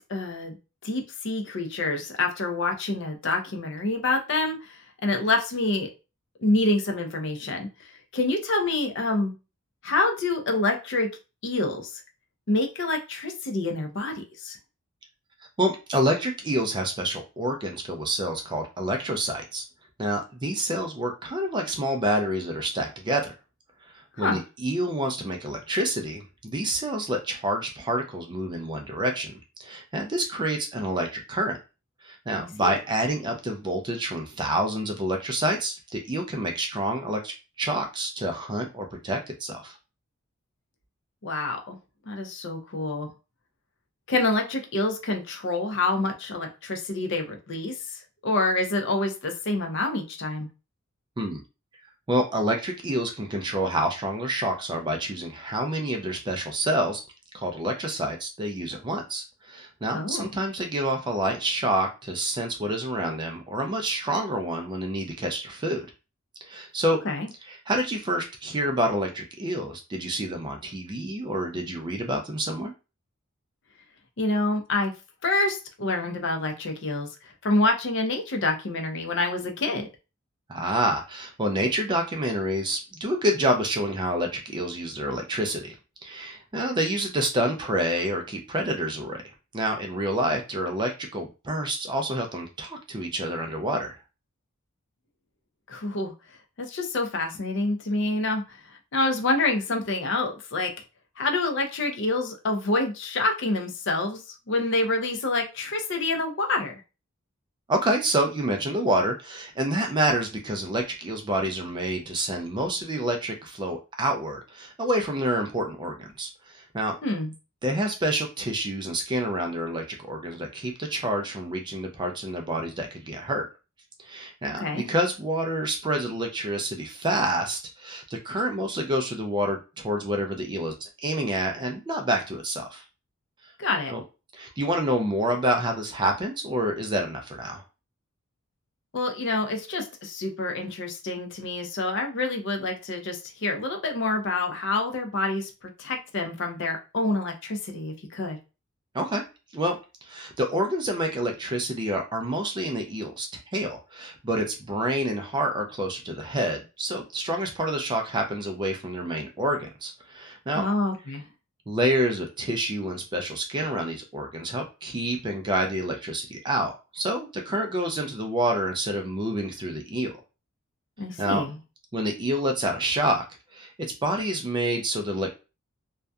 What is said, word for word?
uh, deep sea creatures after watching a documentary about them, and it left me needing some information. Can you tell me um, how do electric eels make electricity in their bodies? Well, electric eels have special organs filled with cells called electrocytes. Now, these cells work kind of like small batteries that are stacked together. When Huh. the eel wants to make electricity, these cells let charged particles move in one direction. And this creates an electric current. I Now, by see. adding up the voltage from thousands of electrocytes, the eel can make strong electric shocks to hunt or protect itself. Wow, that is so cool. Can electric eels control how much electricity they release? Or is it always the same amount each time? Hmm. Well, electric eels can control how strong their shocks are by choosing how many of their special cells, called electrocytes, they use at once. Now, Oh, sometimes they give off a light shock to sense what is around them, or a much stronger one when they need to catch their food. So, okay. how did you first hear about electric eels? Did you see them on T V or did you read about them somewhere? You know, I first learned about electric eels from watching a nature documentary when I was a kid. Ah, well, nature documentaries do a good job of showing how electric eels use their electricity. Now, they use it to stun prey or keep predators away. Now, in real life, their electrical bursts also help them talk to each other underwater. Cool. That's just so fascinating to me. You know, now I was wondering something else, like how do electric eels avoid shocking themselves when they release electricity in the water? Okay, so you mentioned the water, and that matters because electric eels' bodies are made to send most of the electric flow outward, away from their important organs. Now, Hmm. they have special tissues and skin around their electric organs that keep the charge from reaching the parts in their bodies that could get hurt. Now, Okay. because water spreads electricity fast, the current mostly goes through the water towards whatever the eel is aiming at and not back to itself. Got it. So, do you want to know more about how this happens, or is that enough for now? Well, you know, it's just super interesting to me. So I really would like to just hear a little bit more about how their bodies protect them from their own electricity, if you could. Okay. Well, the organs that make electricity are, are mostly in the eel's tail, but its brain and heart are closer to the head. So, the strongest part of the shock happens away from their main organs. Now, Oh, okay. layers of tissue and special skin around these organs help keep and guide the electricity out. So, the current goes into the water instead of moving through the eel. I Now, see. when the eel lets out a shock, its body is made so the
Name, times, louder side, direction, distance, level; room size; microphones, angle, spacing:
voice 1, 0.1-0.6 0.8-5.9 6.4-9.3 9.8-11.1 11.4-12.0 12.5-14.6 24.2-24.4 32.4-32.8 41.2-41.8 42.1-43.1 44.1-50.5 59.9-60.3 67.0-67.3 74.2-74.9 75.2-79.9 95.7-96.1 96.6-98.6 98.9-100.7 101.2-106.7 117.0-117.3 124.6-124.9 133.6-133.9 138.9-148.4 160.5-161.3 171.0-171.6, left 2 dB, 55° left, 0.5 m, -27 dB
voice 2, 15.6-19.6 20.0-23.3 24.2-31.6 32.0-39.8 51.2-51.4 52.1-57.0 57.3-65.8 66.4-67.0 67.5-72.7 80.5-85.7 86.0-89.2 89.5-94.0 107.7-117.0 117.6-123.5 124.0-132.8 133.9-134.0 134.3-137.6 148.9-149.2 149.5-160.6 161.7-170.1 171.2-171.5 171.9-173.2 173.5-175.3, right 1 dB, 20° right, 0.3 m, -28 dB
2.6 x 2.2 x 2.2 m
head